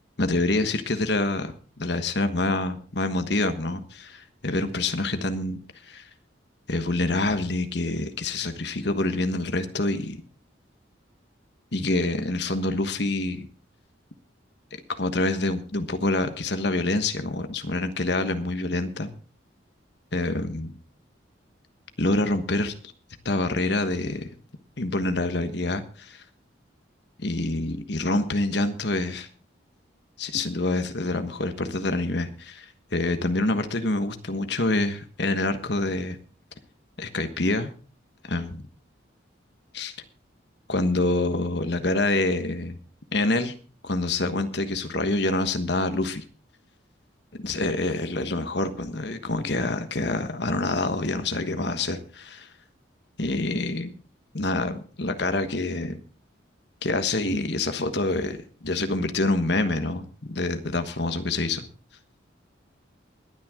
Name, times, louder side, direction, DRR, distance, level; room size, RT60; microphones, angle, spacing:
voice 1, 0.2-6.0 6.7-10.2 11.7-13.5 14.9-19.1 20.1-20.8 22.0-22.7 23.2-24.3 24.8-26.2 27.2-29.3 30.2-36.2 37.0-37.7 38.2-38.6 39.7-39.9 40.7-42.8 43.1-43.5 43.8-46.2 47.3-52.5 53.2-53.9 54.3-56.0 56.8-61.6, left 2 dB, 60° left, 9 dB, 1.3 m, -26 dB
21.0 x 9.2 x 3.7 m, 0.38 s
head